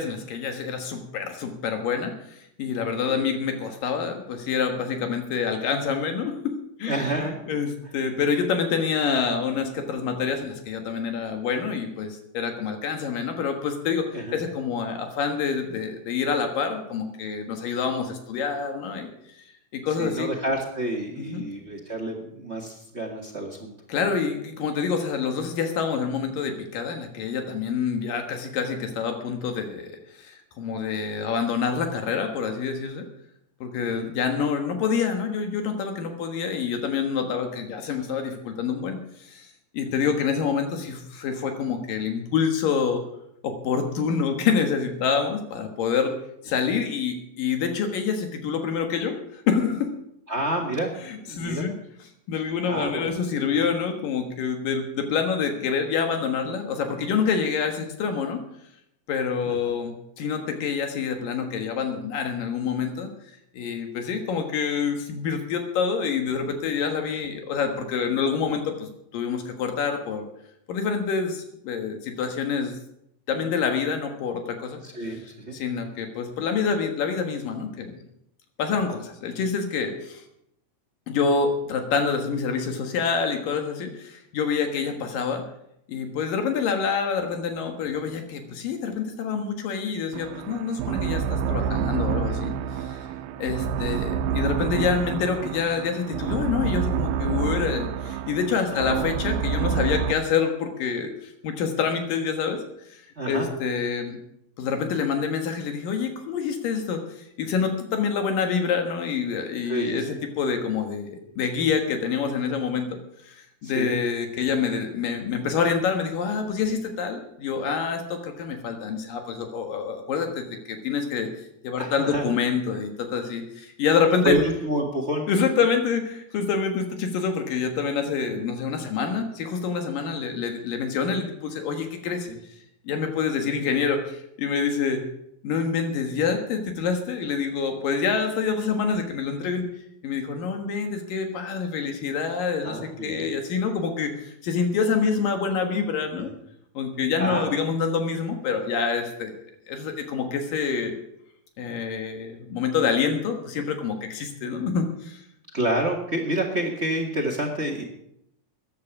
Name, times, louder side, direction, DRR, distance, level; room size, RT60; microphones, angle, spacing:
voice 1, 0.0-19.1 19.7-20.3 21.2-21.5 23.9-33.1 33.6-39.5 39.7-43.0 43.4-46.1 46.4-49.9 51.0-51.7 52.3-58.4 59.1-63.1 63.5-70.2 70.7-72.8 73.3-75.1 75.5-78.0 78.6-80.2 81.1-85.4 85.9-93.0 93.4-102.6 102.9-104.2 104.6-121.3 121.6-124.4 125.3-132.3 132.9-135.0 135.4-139.7 140.0-146.3 146.7-149.4 149.7-151.0 151.6-155.2, left 6 dB, 75° left, 5 dB, 3.1 m, -27 dB
voice 2, 6.9-7.4 14.1-14.4 20.0-23.7 33.8-34.1 50.3-50.9 51.2-51.7 52.6-53.2 59.4-59.7 74.8-75.6 98.7-99.2 103.2-103.5 109.6-110.0 113.6-113.9 121.8-122.2 124.2-125.3 142.6-143.2 146.2-146.3 147.2-147.5 155.5-157.8, right 1 dB, 30° right, 1 dB, 1.3 m, -28 dB
sound 1, 90.1-100.1, right 7 dB, 85° right, 2.4 m, -28 dB
14.0 x 10.5 x 6.0 m, 0.76 s
omnidirectional pair, 4.0 m